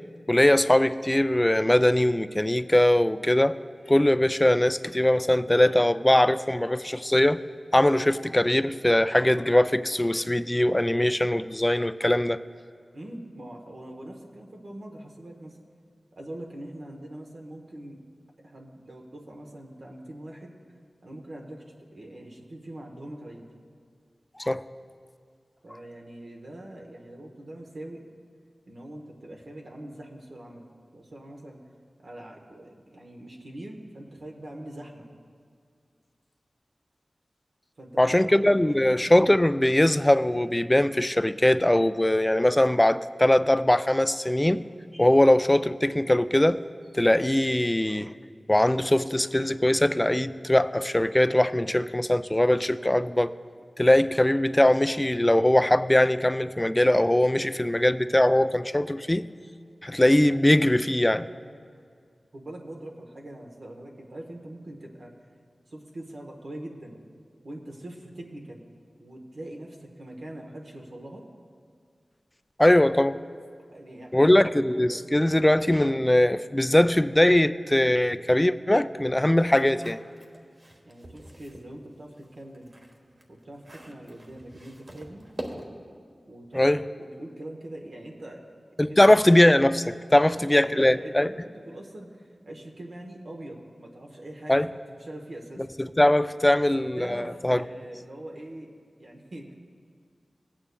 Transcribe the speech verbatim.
وليا أصحابي كتير مدني وميكانيكا وكده، كله يا باشا ناس كتيرة مثلا تلاتة أو أربعة أعرفهم معرفة شخصية عملوا شيفت كارير في حاجات جرافيكس و ثري دي وأنيميشن وديزاين والكلام ده. امم ما هو هو نفس الكلام في البرمجه حاسبات مثلا. عايز اقول لك ان احنا عندنا مثلا ممكن، احنا لو الدفعه مثلا بتاع ميتين واحد، انا ممكن اديلك شت- يعني شتين فيهم عندهم لك على ايدي. صح. فيعني ده يعني ده برضه ده مساوي ان هو انت بتبقى خارج عامل زحمه في سوق العمل. لو سوق العمل مثلا على يعني مش كبير، فانت خارج بقى عامل زحمه، فانت وعشان بتبقى كده الشاطر بيظهر وبيبان في الشركات، او ب- يعني مثلا بعد تلات اربع خمس سنين، وهو لو شاطر تكنيكال وكده تلاقيه وعنده سوفت سكيلز كويسة، تلاقيه اترقى في شركات، راح من شركة مثلا صغيرة لشركة أكبر. تلاقي الكارير بتاعه مشي، لو هو حب يعني يكمل في مجاله، أو هو مشي في المجال بتاعه وهو كان شاطر فيه، هتلاقيه بيجري فيه يعني. خد بالك برضه لك على حاجه انا نسيت اقولها لك. انت عارف انت ممكن تبقى سوفت سكيلز عندك قويه جدا وانت صفر تكنيكال، وتلاقي نفسك في مكانه محدش يوصل لها. أيوة طبعا. يعني عايز بقول اقول لك لك. السكيلز دلوقتي من بالذات في بداية كاريرك من أهم الحاجات يعني. يعني سوفت سكيلز لو انت بتعرف تتكلم وبتعرف تقنع اللي قدامك ان انت فاهم، وتعرف أيوة. وتقول كلام كده، يعني انت أنت انت تعرف تبيع نفسك، تعرف تبيع اه كلام. تكون أيوة. تكون اصلا عايش في الكلمه يعني ابيض ما تعرفش اي حاجه أيوة. تشتغل فيها اساسا، بس بتعرف بس تعمل آه، بتعرف تهج. آه اللي هو ايه يعني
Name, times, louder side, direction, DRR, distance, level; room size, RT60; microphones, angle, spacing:
voice 1, 0.3-3.6 3.9-7.4 7.7-12.4 24.4-24.6 38.0-44.6 45.0-46.6 46.9-48.1 48.5-53.3 53.8-59.3 59.8-61.3 72.6-73.2 74.1-80.0 86.5-86.8 88.8-91.3 94.5-94.7 95.8-97.6, left 1 dB, 20° left, 13 dB, 0.3 m, -21 dB
voice 2, 12.9-15.6 16.1-18.0 18.4-20.5 21.0-21.6 21.9-23.4 25.6-28.0 28.7-30.6 30.9-31.6 32.0-35.1 37.8-38.5 38.7-38.9 62.3-65.1 65.7-67.0 67.4-68.6 69.0-71.3 73.7-74.4 80.8-82.7 83.3-85.3 86.3-86.7 87.0-89.4 90.1-91.3 91.6-95.7 96.5-98.7 99.0-99.5, right 1 dB, 75° right, 0 dB, 1.1 m, -42 dB
sound 1, 79.4-81.7 82.1-85.9, right 1 dB, 45° right, 1.2 m, -44 dB
17.5 x 8.8 x 2.3 m, 2.2 s
cardioid pair, 50°, 0 cm